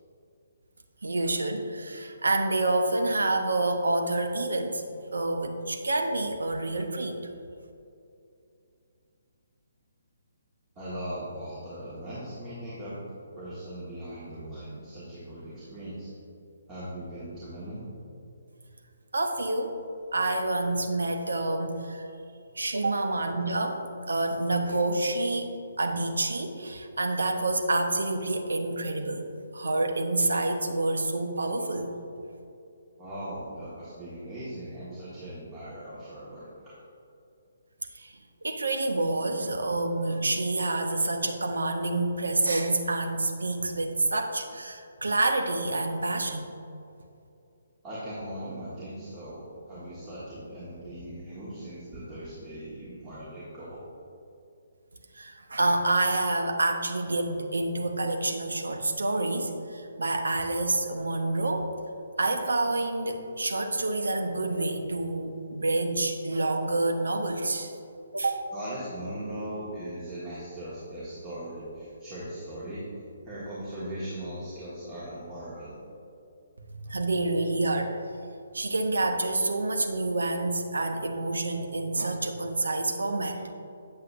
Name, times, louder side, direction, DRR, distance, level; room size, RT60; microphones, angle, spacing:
voice 1, 1.0-4.8 5.1-7.2 19.1-19.8 20.1-22.1 22.5-29.3 29.5-31.9 37.9-46.5 55.1-61.7 62.2-67.7 68.1-68.4 76.7-77.9 78.5-83.5, right 2 dB, 70° right, 5 dB, 0.7 m, -28 dB
voice 2, 10.7-16.1 16.7-17.8 33.0-36.8 47.8-53.9 68.5-72.9 73.2-75.8, right 1 dB, 20° right, -11 dB, 1.5 m, -39 dB
8.5 x 7.5 x 2.5 m, 2.6 s
figure-of-eight pair, 135°, 0 cm